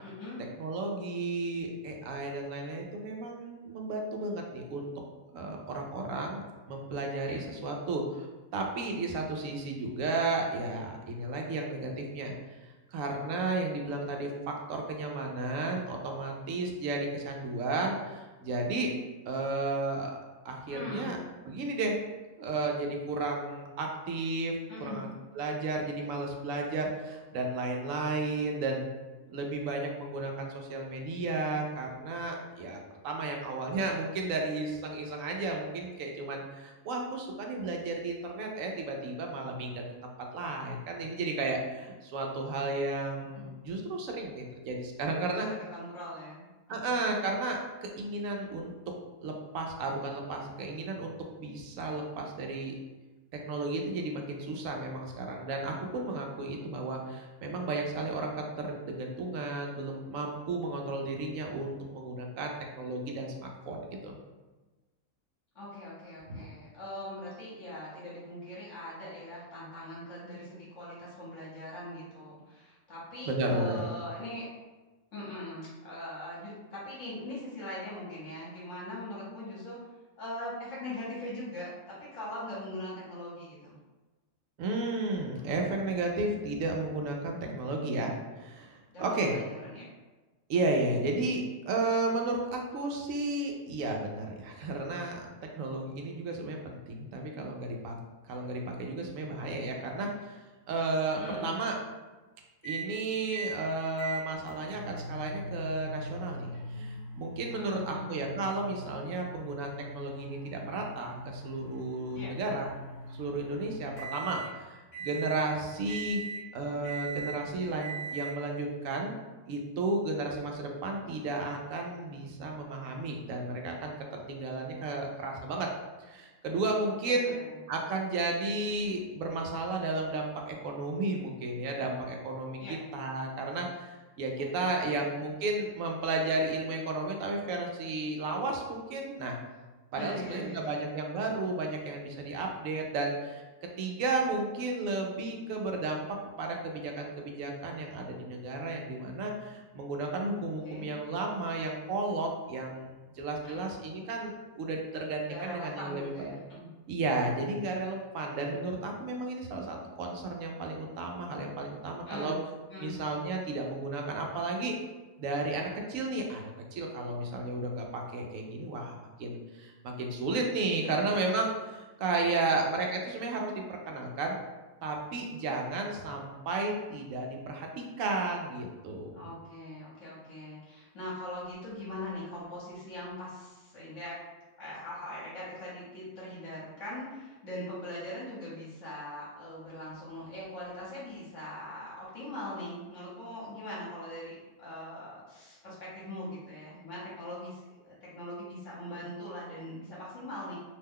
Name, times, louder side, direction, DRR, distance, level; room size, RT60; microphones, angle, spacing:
voice 1, 0.0-0.5 7.3-7.4 20.7-21.2 24.7-25.0 26.0-26.1 45.5-47.0 65.5-74.5 75.1-79.8 80.2-83.8 85.4-85.5 88.9-89.8 101.1-101.6 107.5-108.4 112.1-112.3 127.0-127.5 132.6-132.7 134.5-134.8 139.9-140.9 150.6-150.9 153.4-153.6 155.2-156.7 162.1-163.0 172.3-172.6 179.1-184.2 184.6-200.6, left 1 dB, 65° left, -7 dB, 1.2 m, -41 dB
voice 2, 0.6-4.9 5.3-6.4 6.7-8.3 8.5-12.3 12.6-18.9 19.3-20.1 20.4-21.2 21.4-21.9 22.4-24.5 24.8-25.1 25.3-28.8 29.3-45.5 46.7-48.7 49.2-51.1 51.4-52.7 53.4-64.2 66.3-66.5 73.3-73.9 84.6-89.3 90.5-95.3 95.6-98.0 98.3-100.4 100.7-101.8 102.6-112.7 113.1-116.2 116.5-119.1 119.5-125.7 126.1-127.3 127.7-139.4 139.9-143.4 143.8-156.3 156.9-162.4 162.8-164.7 165.2-174.4 174.8-179.2, right 2 dB, 75° right, 2 dB, 1.0 m, -33 dB
sound 1, 102.6-102.9 103.3-103.6 104.0-114.5 114.9-115.5 115.9-116.4 116.8-117.4 117.8-118.3, right 3 dB, 40° left, 0.7 m, -41 dB
2.8 x 2.2 x 3.5 m, 1.2 s
omnidirectional pair, 1.4 m